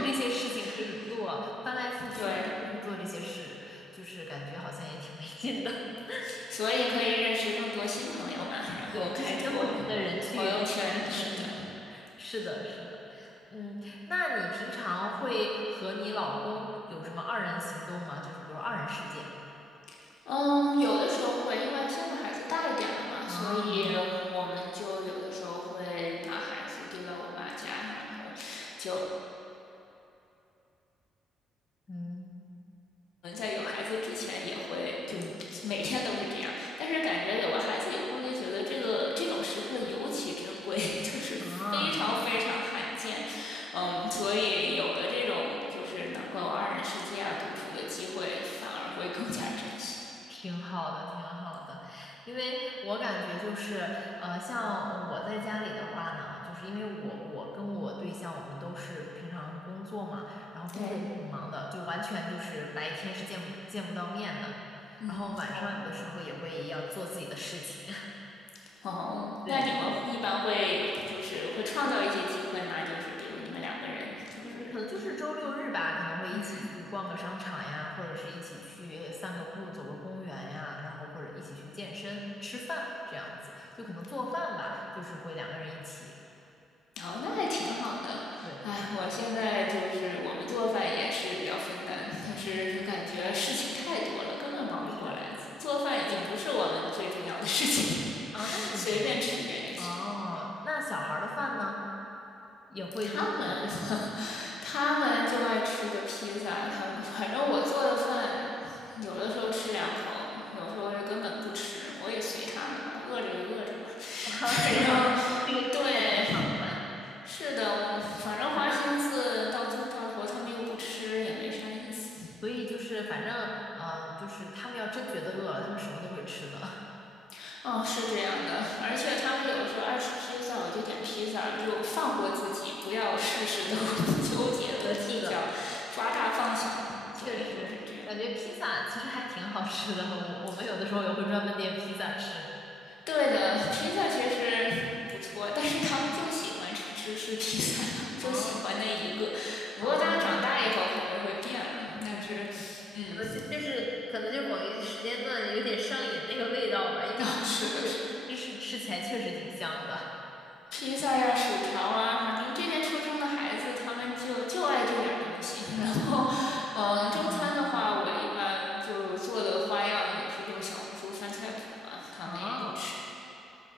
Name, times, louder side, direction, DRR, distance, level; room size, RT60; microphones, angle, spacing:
voice 1, 0.0-6.3 8.9-19.3 23.3-24.0 31.9-32.5 35.1-35.4 41.4-42.0 47.2-47.4 50.3-64.5 64.9-68.1 69.4-69.7 74.4-86.2 88.4-88.6 94.8-95.2 96.1-96.3 98.3-99.1 99.8-101.8 102.7-103.3 103.6-103.9 114.3-115.0 115.5-116.8 118.5-118.8 122.4-126.8 134.7-135.4 137.1-142.5 148.2-148.7 149.8-150.5 152.1-157.9 158.3-160.1 167.1-167.6 172.2-172.8, left 1 dB, 30° left, -1 dB, 0.9 m, -36 dB
voice 2, 0.6-0.9 2.1-2.5 6.2-9.7 10.4-11.3 20.3-29.0 33.2-35.2 35.5-50.0 60.7-61.0 65.0-65.7 68.8-74.6 75.4-75.6 76.3-76.7 87.0-98.0 98.3-99.9 103.0-115.4 115.7-116.5 117.2-122.3 127.3-138.1 142.8-144.8 145.1-153.4 157.2-158.0 160.7-172.9, left 2 dB, 80° left, -2 dB, 0.9 m, -32 dB
7.1 x 5.7 x 3.7 m, 2.8 s
cardioid pair, 90°, 0 cm